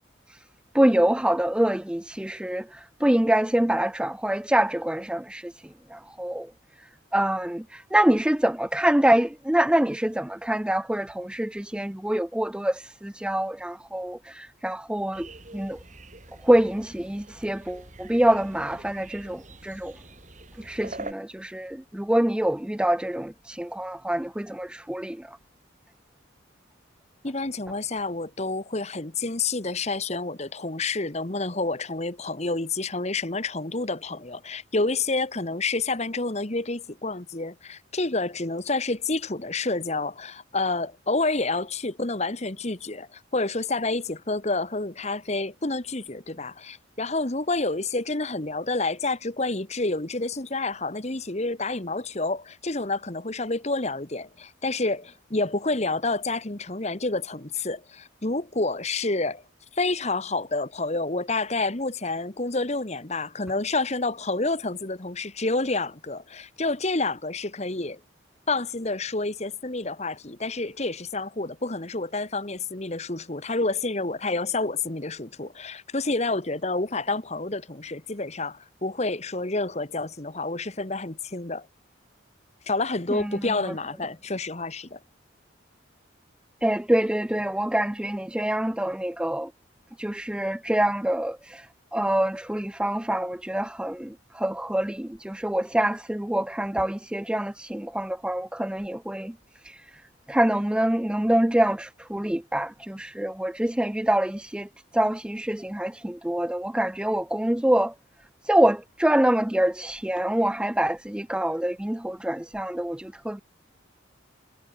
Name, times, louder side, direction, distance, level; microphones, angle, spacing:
voice 1, 0.7-5.5 5.9-6.5 7.1-15.3 15.5-15.8 16.4-19.9 20.6-25.4 83.2-83.4 86.6-89.5 90.0-91.7 91.9-99.3 99.7-99.8 100.3-104.7 104.9-107.9 108.4-113.4, right 1 dB, 5° right, 0.4 m, -25 dB
sound 1, 15.1-21.1, right 2 dB, 40° right, 4.0 m, -44 dB
voice 2, 27.2-59.4 59.7-68.0 68.5-81.7 82.7-85.0, left 3 dB, 35° left, 1.4 m, -29 dB
head